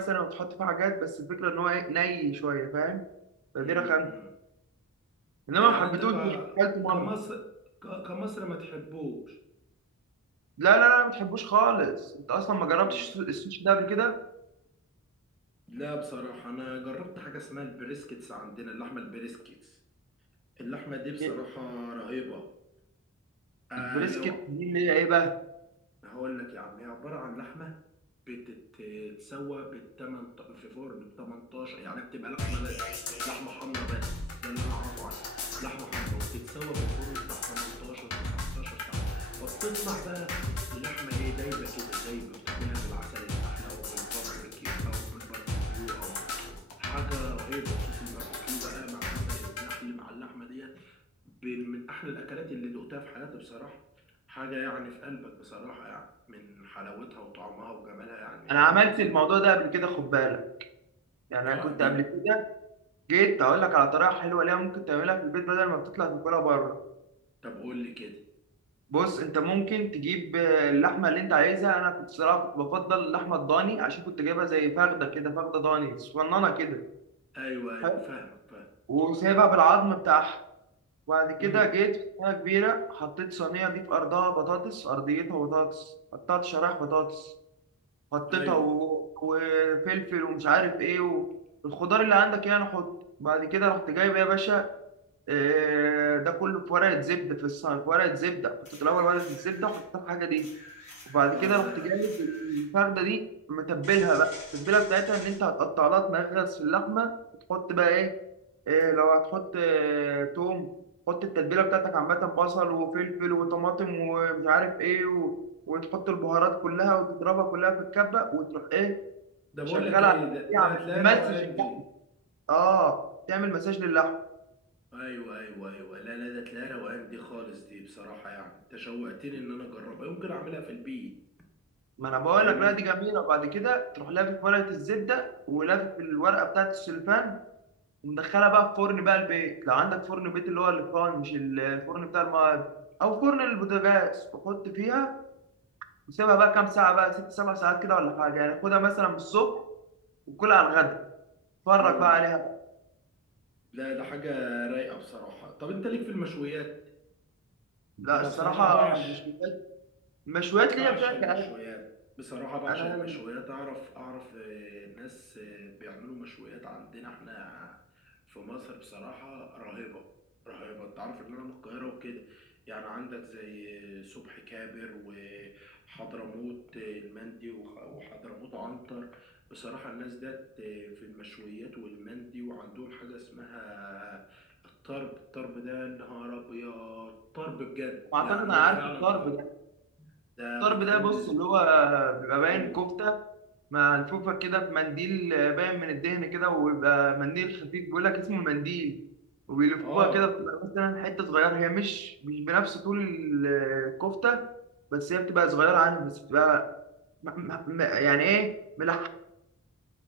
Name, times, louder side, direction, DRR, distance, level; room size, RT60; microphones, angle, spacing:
voice 1, 0.0-3.0 3.5-4.1 5.5-7.1 10.6-14.2 21.2-21.3 23.9-25.3 58.5-60.4 61.3-62.4 63.1-66.8 68.9-76.8 77.8-77.9 78.9-80.4 81.1-81.9 82.2-85.8 86.1-87.3 88.1-91.2 91.6-92.9 93.2-94.7 95.3-100.5 101.1-103.2 103.5-107.1 107.5-108.1 108.7-110.7 111.1-115.3 115.7-119.0 119.7-120.1 120.5-121.4 122.5-124.2 132.0-137.4 138.0-142.7 143.0-145.1 146.2-149.6 150.3-151.0 151.7-152.5 158.0-159.0 159.4-159.5 160.3-161.5 162.7-163.2 188.1-189.4 190.6-193.2 193.7-199.0 199.5-204.4 204.9-206.7 207.2-209.1, right 6 dB, 85° right, 12 dB, 0.4 m, -26 dB
voice 2, 3.6-4.3 5.6-6.5 6.9-7.4 7.8-9.4 12.8-13.1 15.7-19.8 20.6-22.4 23.7-24.4 26.0-27.7 28.3-32.8 33.2-34.1 34.4-46.5 46.8-51.0 51.4-53.8 54.3-58.8 61.5-62.0 67.4-68.2 77.3-78.7 81.4-81.7 88.3-88.6 101.3-101.9 119.5-121.8 124.9-131.1 132.4-132.8 151.8-152.2 153.7-156.7 158.1-159.2 160.6-161.8 162.2-167.8 168.0-170.0 170.5-184.5 184.8-189.3 190.0-190.1 190.4-191.3 192.5-192.8 199.8-200.2, left 1 dB, ahead, -1 dB, 0.4 m, -40 dB
sound 1, 32.4-49.7, left 1 dB, 90° left, 0.9 m, -35 dB
sound 2, 98.7-99.9 100.4-102.7 103.8-105.4 108.8-108.9, left 1 dB, 30° left, 1.5 m, -47 dB
4.1 x 3.0 x 3.5 m, 0.83 s
head